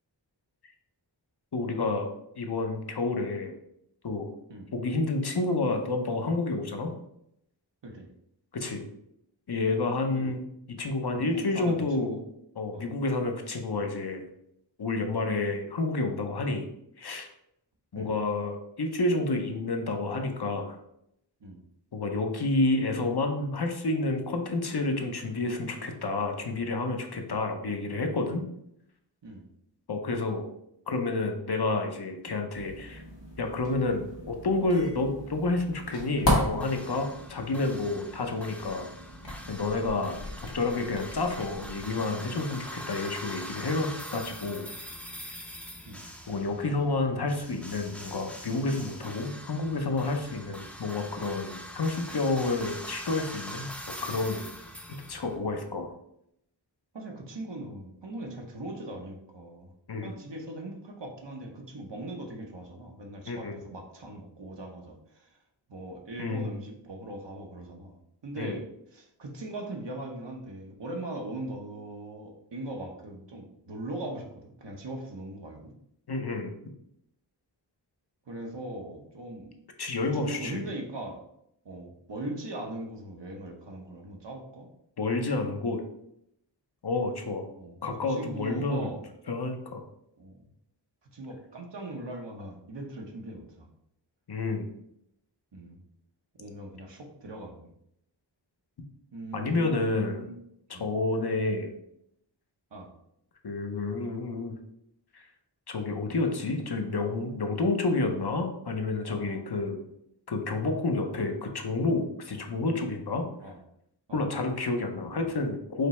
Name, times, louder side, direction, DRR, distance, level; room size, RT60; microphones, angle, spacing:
voice 1, 1.5-3.5 4.0-4.3 4.7-6.9 8.5-8.8 9.5-12.2 12.6-14.2 14.8-16.7 17.0-17.3 17.9-20.8 21.9-28.4 29.9-30.5 30.9-33.0 33.4-38.9 39.5-40.2 40.5-44.7 46.3-54.5 55.1-55.9 59.9-60.1 63.3-63.6 66.2-66.5 68.4-68.6 76.1-76.5 79.8-80.6 85.0-85.8 86.8-87.5 87.8-88.9 89.3-89.8 94.3-94.7 99.3-100.2 100.7-101.7 103.4-104.6 105.1-105.2 105.7-109.8 110.3-113.3 114.1-115.9, left 3 dB, 60° left, 4 dB, 0.7 m, -29 dB
voice 2, 11.1-12.2 12.7-12.9 17.9-18.1 21.4-21.6 29.2-29.5 45.9-46.0 56.9-59.7 60.0-65.4 65.7-68.0 68.2-75.7 78.3-79.5 80.1-81.2 81.6-84.7 87.6-87.8 88.1-89.0 90.2-90.4 91.1-93.7 95.5-95.8 96.4-97.7 99.1-100.4 100.7-100.9 102.7-102.9 109.0-109.4 112.4-112.5 113.4-113.6 114.1-114.2, right 1 dB, 70° right, 1 dB, 0.9 m, -40 dB
sound 1, 32.5-41.8, equal, 75° left, 1.2 m, -35 dB
sound 2, 36.4-55.4, equal, 5° left, 0.5 m, -43 dB
5.0 x 2.0 x 4.2 m, 0.76 s
wide cardioid pair, 45°, 44 cm